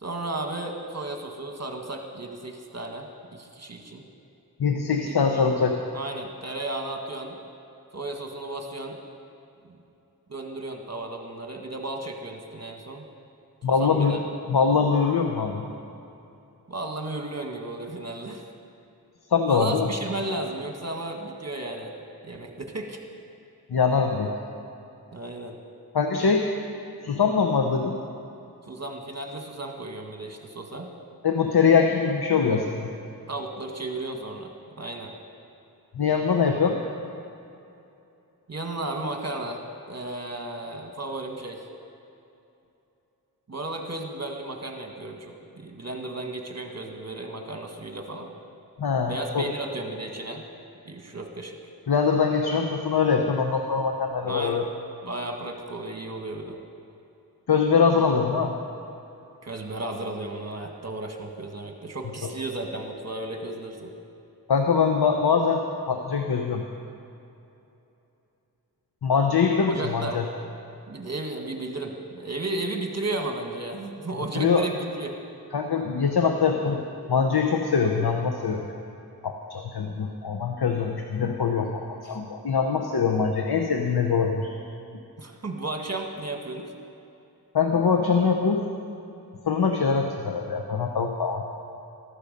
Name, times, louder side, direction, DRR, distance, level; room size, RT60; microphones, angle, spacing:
voice 1, 0.0-4.0 5.0-5.7 5.9-7.4 7.9-9.0 9.6-9.8 10.3-13.1 13.8-14.2 16.7-18.4 19.5-21.9 22.2-23.0 25.1-25.6 28.7-30.9 33.3-34.5 34.8-35.1 38.5-41.7 43.5-48.3 49.1-50.4 50.8-51.6 54.3-54.7 55.0-56.6 59.4-63.9 69.7-70.2 70.9-75.2 82.0-82.2 85.2-86.7, right 2 dB, 45° right, 3 dB, 1.6 m, -34 dB
voice 2, 4.6-5.8 13.6-14.2 14.5-15.7 19.3-19.9 23.7-24.3 25.9-26.4 27.0-28.0 31.2-32.8 35.9-36.8 48.8-49.5 51.9-54.6 57.5-58.5 62.2-62.3 64.5-66.6 69.0-70.2 74.4-74.6 75.5-78.7 79.2-84.5 87.5-88.6 89.5-91.4, left 5 dB, 90° left, 3 dB, 0.8 m, -23 dB
14.0 x 12.5 x 5.3 m, 2.8 s
wide cardioid pair, 55°, 37 cm